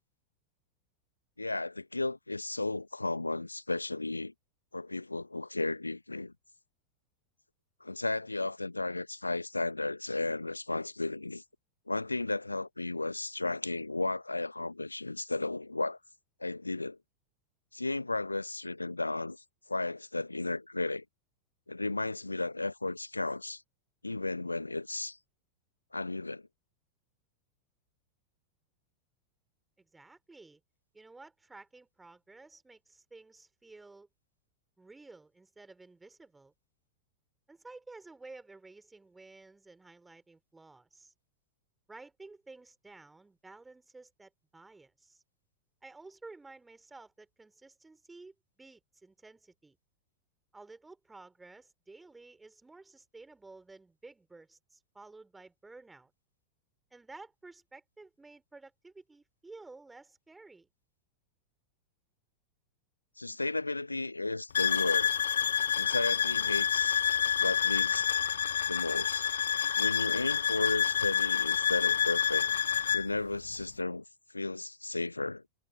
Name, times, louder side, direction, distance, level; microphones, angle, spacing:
voice 1, 1.4-4.3 4.7-6.3 7.8-11.4 11.9-16.0 16.4-17.0 17.7-19.4 19.7-21.0 21.7-23.6 24.0-25.2 25.9-26.4 63.2-65.1 65.8-67.0 67.4-68.1 68.7-69.3 69.8-72.5 72.9-74.0 74.3-75.4, left 2 dB, 80° left, 1.3 m, -34 dB
voice 2, 29.8-30.6 30.9-34.1 34.8-36.5 37.5-41.1 41.9-45.2 45.8-49.8 50.5-56.1 56.9-60.7, right 3 dB, 10° right, 3.5 m, -53 dB
sound 1, 64.5-73.1, left 8 dB, 65° left, 0.5 m, -28 dB
figure-of-eight pair, 90°, 0 cm